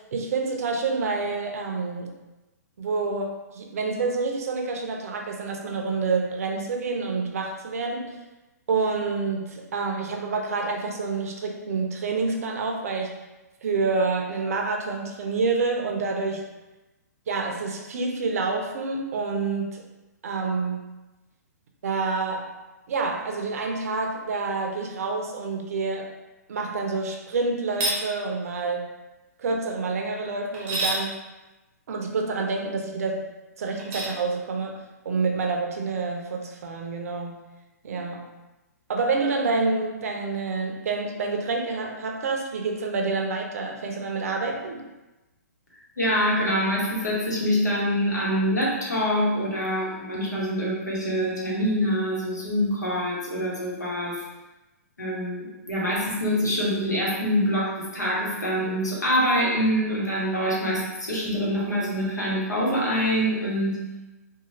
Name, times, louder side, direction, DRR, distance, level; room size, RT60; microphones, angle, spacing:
voice 1, 0.1-2.1 2.8-8.1 8.7-13.2 13.6-16.4 17.3-19.8 20.2-20.9 21.8-22.5 22.9-26.1 26.5-28.9 29.4-31.2 31.9-33.2 33.6-37.4 37.8-38.3 38.9-44.8, right 4 dB, 60° right, 2 dB, 0.5 m, -28 dB
sound 1, 27.7-28.0 30.5-31.0 33.8-34.2, right 1 dB, 25° right, 0.7 m, -27 dB
voice 2, 46.0-54.2 55.0-63.8, equal, 85° left, -5 dB, 1.0 m, -25 dB
2.9 x 2.3 x 2.7 m, 1.1 s
figure-of-eight pair, 125°, 9 cm